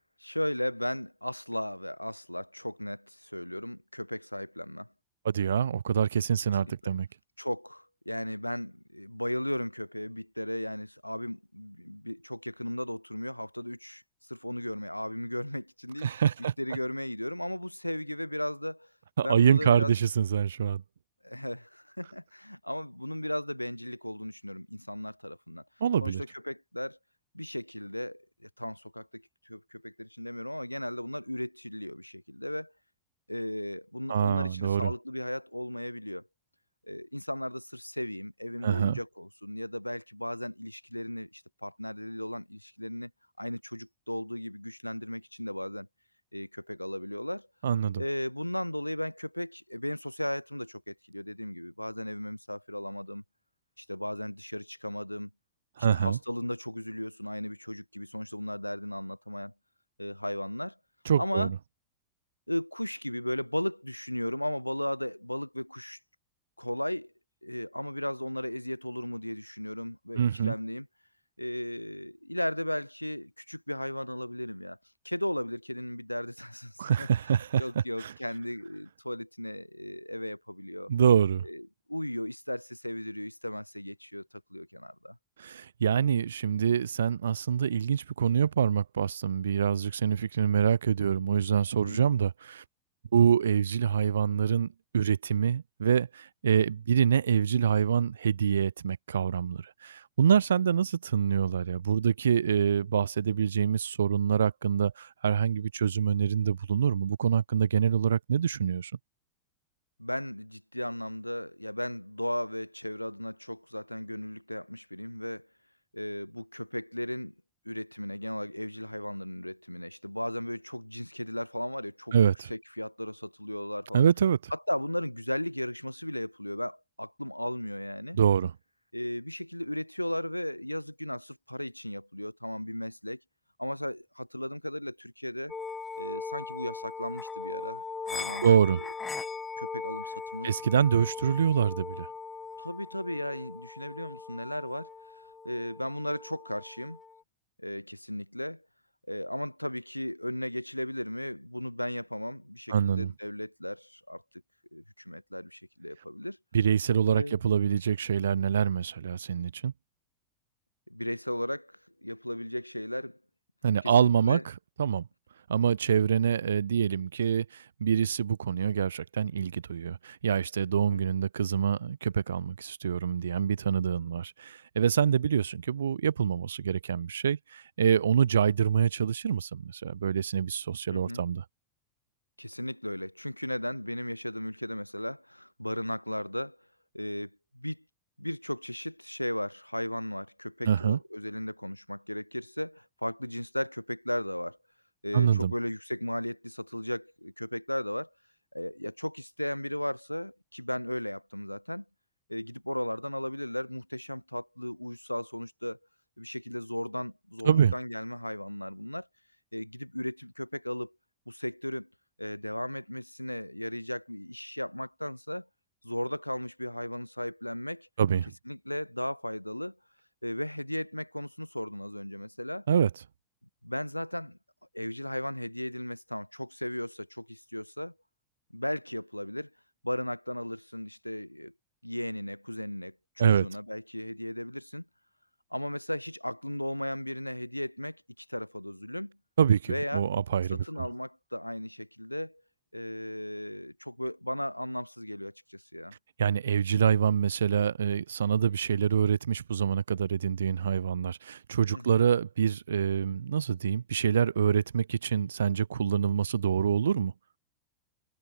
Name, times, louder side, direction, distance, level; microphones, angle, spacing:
voice 1, 0.2-4.9 6.5-6.7 7.4-14.0 14.3-16.1 16.6-18.9 19.2-19.9 21.2-25.6 26.0-27.0 27.3-32.7 33.3-36.3 36.9-43.1 43.4-45.9 46.3-47.5 48.0-53.2 53.8-55.3 55.9-59.5 60.0-60.7 61.2-61.5 62.5-66.0 66.6-67.1 67.4-70.9 71.4-74.8 75.0-77.1 77.6-80.9 81.4-85.2 91.8-92.0 110.0-115.5 115.9-117.3 117.6-124.0 124.5-128.2 128.9-133.2 133.6-135.5 136.0-138.9 139.6-140.6 142.6-147.0 147.6-148.6 149.1-154.2 154.7-156.4 157.1-157.4 160.9-163.2 163.8-164.4 170.8-171.0 180.9-181.2 182.4-186.6 186.9-187.8 188.2-194.6 195.0-198.1 198.5-201.8 202.3-205.8 206.2-209.1 209.5-210.9 211.3-211.9 212.2-215.5 215.8-217.9 218.4-219.7 220.2-222.7 223.6-224.4 224.7-227.9 228.5-229.5 229.8-231.5 231.8-234.8 235.5-239.2 239.7-240.1 240.5-242.4 242.7-245.9 251.7-252.0, left 1 dB, 90° left, 3.4 m, -36 dB
voice 2, 5.3-7.1 16.0-16.5 19.2-20.8 25.8-26.2 34.1-34.9 38.6-39.0 47.6-48.0 55.8-56.2 61.1-61.6 70.2-70.5 76.8-77.6 78.0-78.1 80.9-81.5 85.4-92.6 93.1-94.7 94.9-108.9 122.1-122.5 123.9-124.4 128.2-128.5 138.4-138.8 140.4-142.1 152.7-153.1 156.5-159.7 163.6-164.4 164.8-165.1 165.5-181.4 190.7-191.0 195.1-195.5 207.5-207.7 218.0-218.3 222.7-222.9 233.2-233.5 239.4-240.9 246.2-257.1, right 8 dB, 70° right, 1.9 m, -25 dB
sound 1, 135.5-147.2, left 4 dB, 15° left, 2.4 m, -40 dB
figure-of-eight pair, 90°, 0 cm